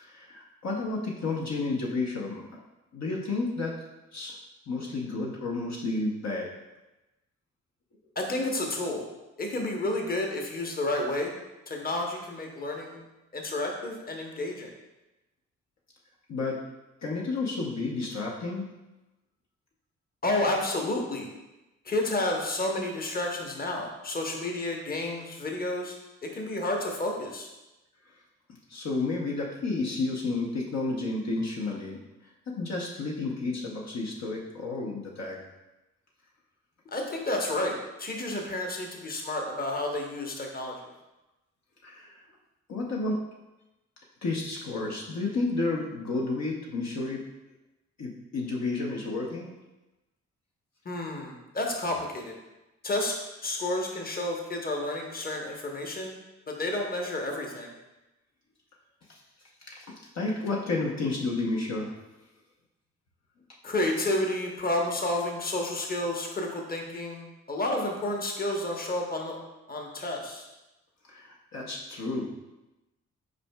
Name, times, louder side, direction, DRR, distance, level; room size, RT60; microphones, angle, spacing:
voice 1, 0.0-2.5 2.9-3.8 4.1-4.4 4.7-6.5 16.3-16.6 17.0-18.7 28.7-35.5 41.8-42.2 42.7-43.2 44.2-47.2 48.0-49.5 59.1-59.2 59.7-61.9 71.1-72.3, left 3 dB, 55° left, -2 dB, 0.8 m, -31 dB
voice 2, 8.2-9.1 9.4-11.3 11.7-13.0 13.3-14.7 20.2-21.3 21.8-26.0 26.2-27.5 36.9-40.9 50.8-52.3 52.8-53.1 53.4-56.2 56.5-57.7 63.6-69.4 69.7-70.5, left 1 dB, 30° left, 1 dB, 1.0 m, -30 dB
5.0 x 4.5 x 2.3 m, 1.0 s
supercardioid pair, 50°, 31 cm